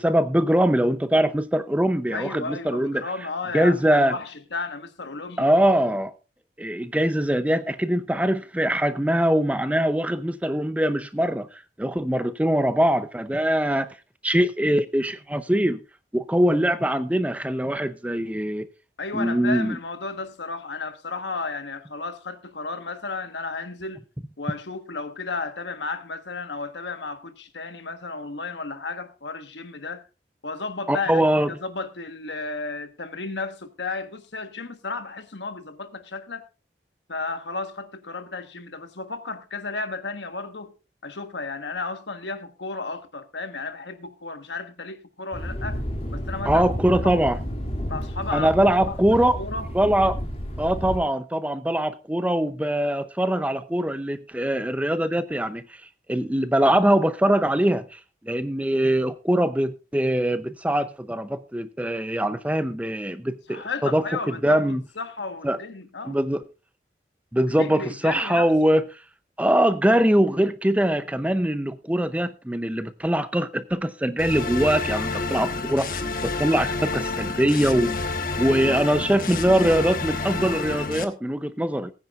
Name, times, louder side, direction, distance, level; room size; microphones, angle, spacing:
voice 1, 0.0-3.0 3.5-4.1 5.4-6.1 6.6-11.5 11.8-13.9 14.2-15.8 16.1-18.7 19.1-19.8 30.9-31.5 46.5-47.4 48.3-49.4 49.7-50.2 50.6-55.6 56.1-58.0 58.2-64.8 65.4-65.6 66.0-66.4 67.3-68.8 69.4-78.0 78.4-81.9, right 1 dB, 10° right, 0.6 m, -22 dB
voice 2, 2.1-5.5 19.0-24.0 24.4-30.0 30.4-36.5 37.1-40.7 41.0-45.8 46.1-46.7 47.0-47.1 47.9-49.0 49.4-50.1 63.5-66.2 67.5-68.5, left 3 dB, 90° left, 1.3 m, -33 dB
Thunder, 45.3-51.0, equal, 35° left, 2.6 m, -31 dB
sound 1, 74.2-81.0, left 3 dB, 50° left, 1.1 m, -29 dB
19.5 x 9.7 x 2.4 m
head